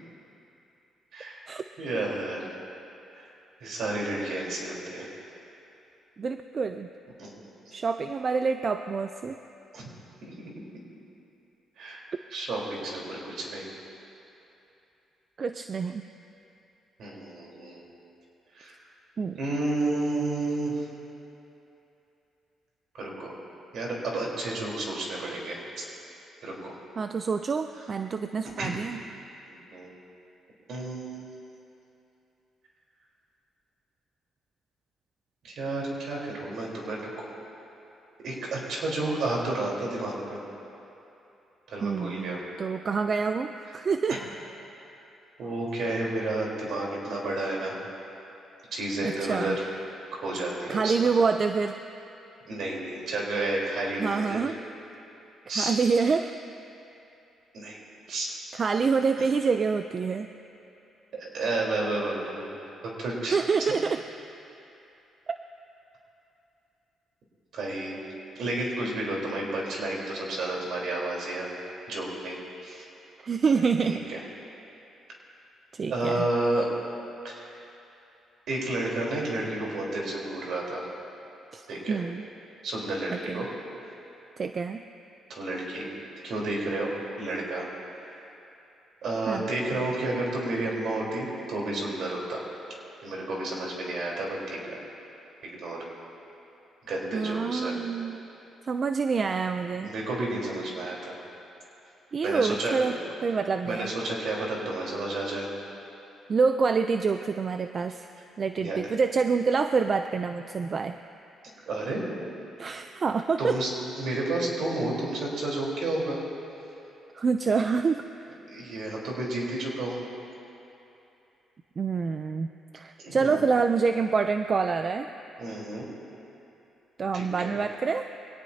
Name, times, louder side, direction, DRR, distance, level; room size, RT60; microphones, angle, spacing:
voice 1, 1.1-1.4 1.8-2.5 3.2-3.3 3.6-5.1 7.2-7.3 7.7-7.8 9.7-9.9 10.2-10.5 11.8-12.0 12.3-13.7 17.0-17.8 18.5-18.8 19.4-20.9 22.9-23.3 23.7-25.8 26.4-26.8 28.6-28.7 29.5-29.9 30.7-31.4 35.4-37.3 38.2-40.4 41.7-42.4 44.1-44.2 45.4-47.8 48.7-49.7 50.1-51.1 52.4-54.5 55.5-55.8 57.5-57.8 58.1-58.3 61.2-62.4 62.8-63.4 67.5-68.1 68.4-71.5 71.9-72.4 72.6-72.9 73.9-74.2 75.9-76.7 77.2-77.6 78.5-80.8 81.7-82.0 82.6-83.5 85.3-85.9 86.2-86.9 87.2-87.7 89.0-92.4 93.0-94.8 95.4-95.8 96.8-97.8 99.8-101.2 102.2-103.0 103.6-105.5 108.6-108.8 111.6-112.0 113.4-113.7 114.0-116.2 118.5-120.0 123.0-123.4 125.4-125.9 127.1-127.5, right 2 dB, 70° right, -3 dB, 4.1 m, -31 dB
voice 2, 6.2-6.9 7.7-9.4 15.4-16.0 19.2-19.4 27.0-29.0 41.8-44.2 49.0-49.6 50.7-51.8 54.0-54.5 55.6-56.4 58.5-60.3 63.3-64.0 65.3-65.4 73.2-74.1 75.7-76.2 81.5-82.2 83.1-83.5 84.4-84.8 89.3-89.5 97.1-98.2 98.7-99.9 102.1-103.0 103.2-103.9 106.3-108.1 108.4-111.0 112.6-113.6 117.1-118.4 121.8-125.1 127.0-128.1, right 5 dB, 40° right, 8 dB, 0.5 m, -27 dB
23.0 x 17.5 x 2.9 m, 2.9 s
cardioid pair, 90°, 0 cm